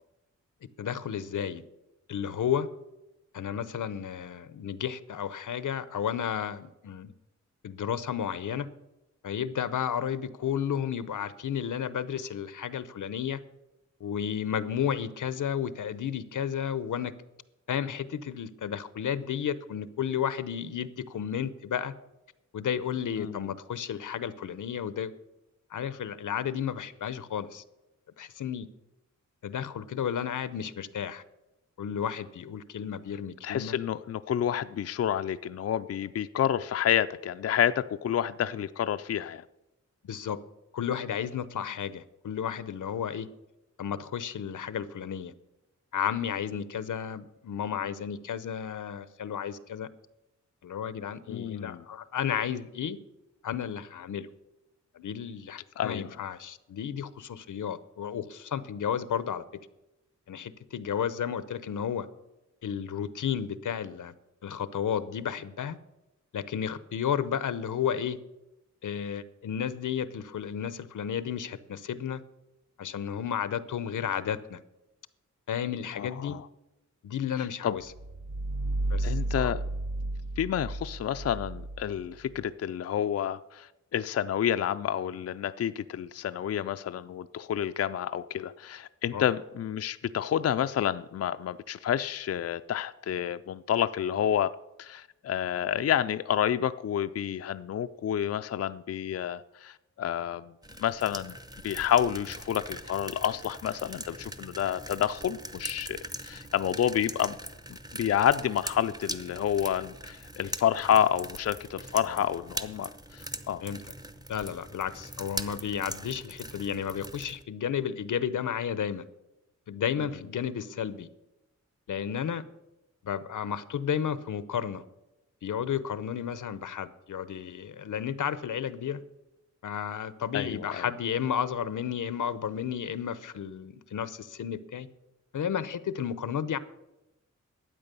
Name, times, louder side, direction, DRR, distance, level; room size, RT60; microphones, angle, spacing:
voice 1, 0.8-1.6 2.1-2.7 3.3-7.1 7.6-8.7 9.2-13.4 14.0-17.1 17.7-21.9 22.5-25.1 25.7-27.6 28.2-28.7 29.4-31.2 31.8-33.8 40.0-40.4 40.7-43.3 43.8-45.3 45.9-49.9 50.6-53.0 53.4-54.3 54.9-59.4 60.3-62.1 62.6-64.1 64.4-65.8 66.3-68.2 68.8-72.2 72.8-74.6 75.5-76.4 77.0-77.9 78.9-79.5 89.1-89.2 112.0-112.2 113.6-113.8 114.3-119.1 119.7-121.1 121.9-122.5 123.0-124.8 125.4-129.0 129.6-134.9 135.3-136.6, left 8 dB, 90° left, 15 dB, 0.8 m, -32 dB
voice 2, 33.4-39.4 51.3-51.8 55.8-56.1 76.0-76.4 77.6-77.8 79.0-79.6 80.4-94.5 94.8-100.5 100.8-101.4 101.6-106.0 106.2-107.4 107.9-113.6 130.3-130.9, left 10 dB, 55° left, 10 dB, 0.4 m, -29 dB
sound 1, 77.8-82.5, right 2 dB, 75° right, 1.0 m, -33 dB
sound 2, 100.6-117.4, right 1 dB, 15° right, 0.8 m, -41 dB
12.5 x 9.0 x 6.8 m, 0.95 s
wide cardioid pair, 120°, 30 cm